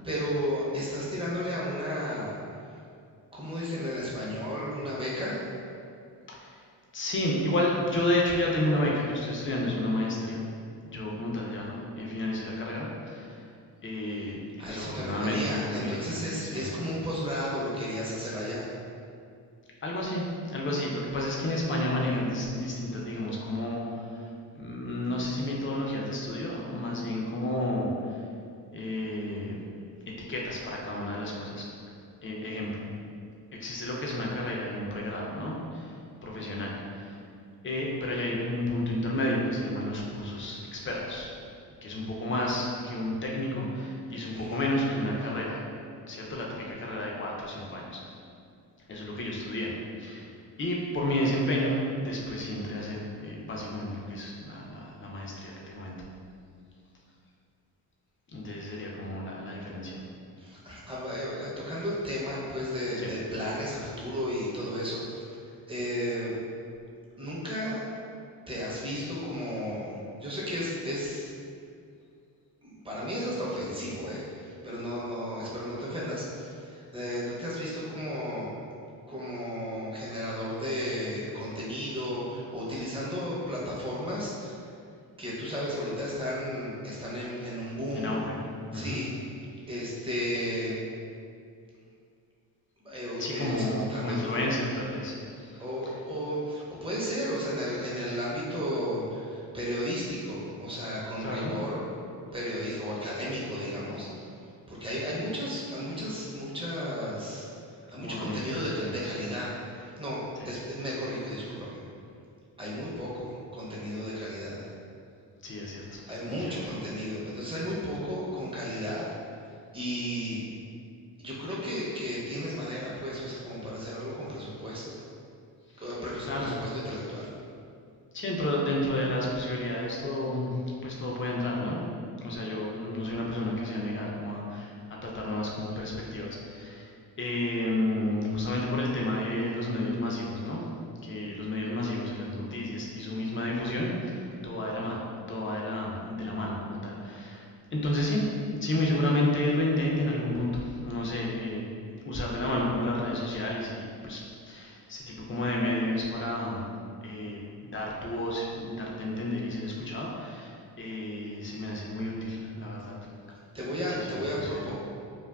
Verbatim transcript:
pero estás tirándole a una, ¿cómo dicen en español? ¿Una beca? Sí, igual yo de hecho ya tengo una beca, yo estoy estudiando, es una maestría. Yo como tal ya eh, finalicé la carrera, eh, y Ah, pues es una afortunadamente maestría. me... Entonces es, es Sí, como un posgrado lo querías hacer allá. algo así, algo así. Lo que pasa es que en España manejan dis- distintas, digamos, como, mm, no sé si metodologías de estudio, o más bien como eh, etiquetas para cada una de las cosas. E- ejemplo, existe lo que es una carrera y un pregrado, ¿no? Profesional. Eh, pero ya hay un punto intermedio que se llaman los cursos expertos, que es un poco más que un técnico y es un poco Ujú. menos que una carrera, ¿cierto? La típica carrera de cuatro o cinco años. Eso es lo que yo estudié. Y por mi desempeño, después sí entré a hacer eh, básicamente lo que es la, la- la maestría que te comento. Entonces sería como la, la diferencia. Ah, eh, eh, tocando el tema, pues, de, Sí. de planes a futuro y todo eso, eh, ¿nunca te has visto como, yo sé que es, es, para mí es hasta ofensivo, ¿eh? Pero no, no, espero no te ofendas. Eh, ¿no te has visto como, como generador de contenido o utilizando plataformas que tú sabes ahorita están, están en, en un En boom? auge. Ujú. Sí, este, eh, o- Sí, eh, como, como explotando, influencer tal vez. o, o, o puede ser, o sea, en el, en el ámbito periodístico, o sea, con Claro. rigor periodístico o académico, digamos, porque hay, hay muchas, hay muchas, muchas, hay mucho Muy, muy contenido de, ca- de profesionales. calidad. No, Sí. es- me corrijo, discúlpame. Hay muy poco contenido de calidad. Sí, es cierto. Hay Es mucho cierto. contenido. Entonces hay muy poco con calidad y yo creo que, que tienes madera, pues, o sea, como para hacer algo con presupuesto, co- presu- Claro. presupuesto intelectual. Sí, dentro, dentro de las posibilidades todo, pues todo puede entrar, ¿no? O sea, yo no soy una persona que se va a negar como a, a tratar nuevas como perspectivas. Em, justamente por el tema de los medios masivos, ¿no? Que los medios masivos y las noticias y su misma difusión, todo va de la mano, todo va de la, de la mano como tal. Entonces sí, sí, muy seguramente lo intente en algún punto. No sé, eh, usar de la mano como las redes sociales y pues este tipo como de medios para eh, dar tu voz, darte a entender y ser escuchado, eh, se me hace muy útil, la verdad. Te voy a, Sí, te sí, voy a me gustaría. propo-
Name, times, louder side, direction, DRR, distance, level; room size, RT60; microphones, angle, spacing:
voice 1, 0.0-2.3 3.3-5.4 14.1-14.3 14.6-18.7 44.3-44.7 58.5-58.7 60.4-66.4 67.2-67.8 68.5-71.3 72.6-78.5 79.1-84.6 85.2-88.1 88.7-89.1 89.7-90.8 92.8-94.4 95.6-101.9 102.3-104.1 104.7-107.4 107.7-111.8 112.6-114.7 116.1-119.0 119.7-120.5 121.2-125.0 125.8-127.3 163.5-164.7, equal, 10° right, -6 dB, 0.7 m, -34 dB
voice 2, 6.3-6.6 6.9-10.4 10.9-13.4 13.8-14.4 14.7-16.7 19.8-24.3 24.5-28.2 28.7-29.6 30.3-31.7 32.2-32.9 33.5-36.0 36.2-37.2 37.6-41.4 41.8-45.6 46.1-48.0 48.9-50.3 50.6-51.7 52.0-56.0 58.3-60.0 63.0-63.1 87.9-88.4 88.7-89.0 93.2-95.6 101.2-101.5 108.0-109.3 110.4-110.5 115.4-116.5 126.3-126.6 128.1-131.8 132.2-136.9 137.2-140.6 141.0-145.0 145.3-151.6 152.0-154.2 154.5-156.6 157.0-162.9 164.0-164.7, left 1 dB, 25° left, -2 dB, 0.5 m, -31 dB
2.4 x 2.4 x 2.2 m, 2.3 s
supercardioid pair, 60°, 46 cm